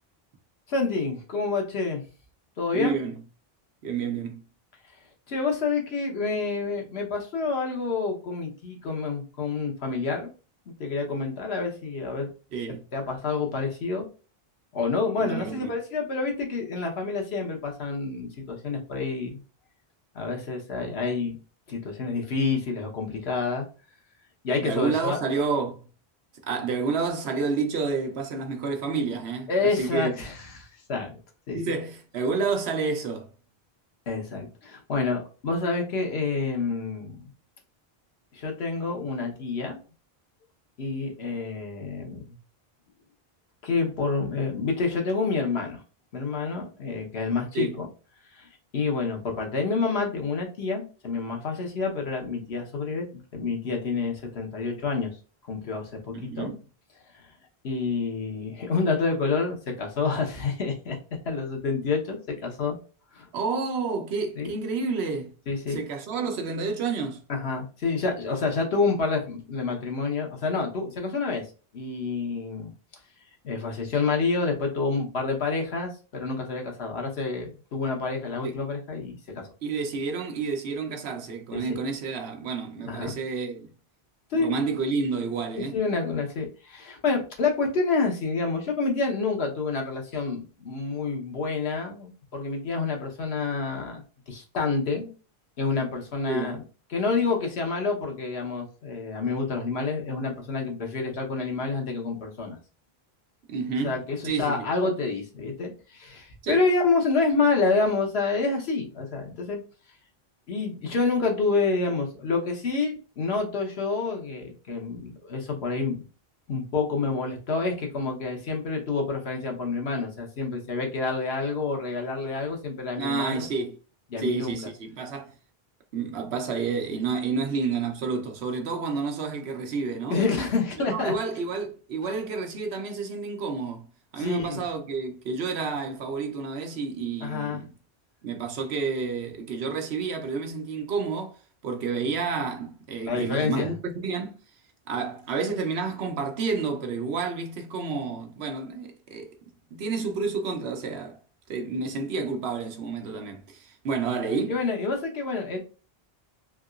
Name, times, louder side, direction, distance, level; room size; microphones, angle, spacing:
voice 1, 0.7-2.1 2.6-2.9 5.3-10.3 10.8-12.3 12.9-14.1 14.7-19.4 20.1-21.4 21.7-23.7 24.4-25.2 29.5-31.2 31.5-31.6 34.1-37.3 38.3-39.8 40.8-42.4 43.6-45.8 46.1-47.9 48.3-48.5 48.7-55.1 55.5-56.5 57.6-61.0 61.2-62.8 63.1-63.3 64.4-64.5 65.5-65.8 67.3-71.5 71.7-72.7 73.4-79.4 81.5-81.8 82.8-83.1 84.3-84.5 85.7-94.0 94.3-95.1 95.6-96.6 96.9-102.6 103.8-109.6 110.5-116.1 116.5-123.5 124.1-124.6 130.1-131.1 134.2-134.6 137.2-137.6 143.1-143.7 154.5-155.6, left 4 dB, 80° left, 1.2 m, -28 dB
voice 2, 2.7-3.2 3.8-4.4 12.5-12.8 15.2-15.7 24.6-25.9 26.4-30.1 31.5-33.3 47.5-47.8 56.1-56.6 63.3-65.3 65.7-67.2 78.4-78.6 79.6-83.7 84.4-85.8 96.3-96.6 103.5-104.7 106.4-106.6 123.0-123.8 124.2-125.3 125.9-130.2 130.8-133.9 134.1-137.7 138.2-141.3 141.6-144.4 144.9-149.3 149.7-151.2 151.5-154.6, right 4 dB, 90° right, 1.0 m, -30 dB
3.6 x 2.8 x 2.4 m
omnidirectional pair, 1.0 m